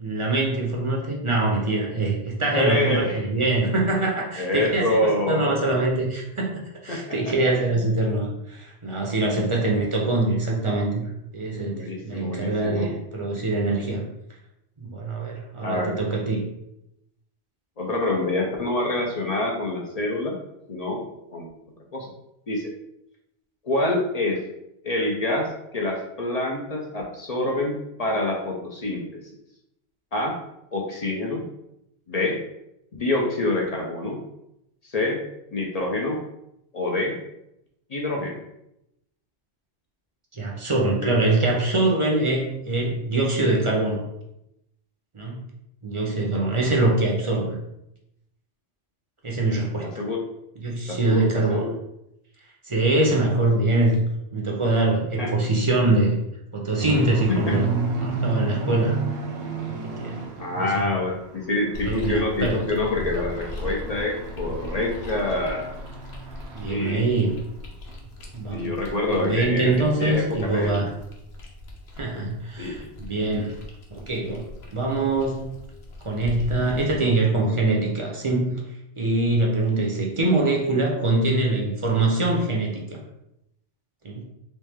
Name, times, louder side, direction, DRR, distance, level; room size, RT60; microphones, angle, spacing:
voice 1, 0.0-14.0 14.8-16.4 40.3-44.0 45.1-45.4 45.8-47.6 49.2-49.9 50.6-51.6 52.7-54.0 54.3-56.2 56.5-57.7 58.0-59.2 60.0-60.2 60.5-60.9 61.9-62.6 66.5-67.3 68.3-68.8 69.1-70.9 72.0-73.5 73.9-74.4 74.7-75.4 76.0-78.6 79.0-83.0 84.0-84.2, right 2 dB, 35° right, -2 dB, 0.6 m, -24 dB
voice 2, 2.5-3.3 4.4-5.5 6.9-7.5 7.8-7.9 9.3-9.4 11.7-13.0 15.6-16.0 17.8-20.4 20.7-21.1 21.3-21.5 21.9-22.1 22.5-22.7 23.6-24.4 24.8-29.1 30.1-30.4 30.7-31.4 32.1-32.4 32.9-34.2 34.8-35.2 35.5-36.2 36.7-37.2 37.9-38.4 40.8-41.3 49.8-50.2 50.9-51.7 55.2-55.3 55.8-56.0 57.3-57.6 60.4-65.7 66.7-67.0 68.5-69.7 70.0-70.8 72.6-72.8, left 2 dB, 45° left, -1 dB, 0.5 m, -26 dB
sound 1, 56.8-61.3 61.7-66.9 67.2-67.5 67.9-68.0 68.3-68.4, right 3 dB, 75° right, 1.0 m, -32 dB
sound 2, 61.7-77.0, left 2 dB, 70° left, 1.0 m, -39 dB
3.2 x 3.1 x 3.4 m, 0.83 s
omnidirectional pair, 1.2 m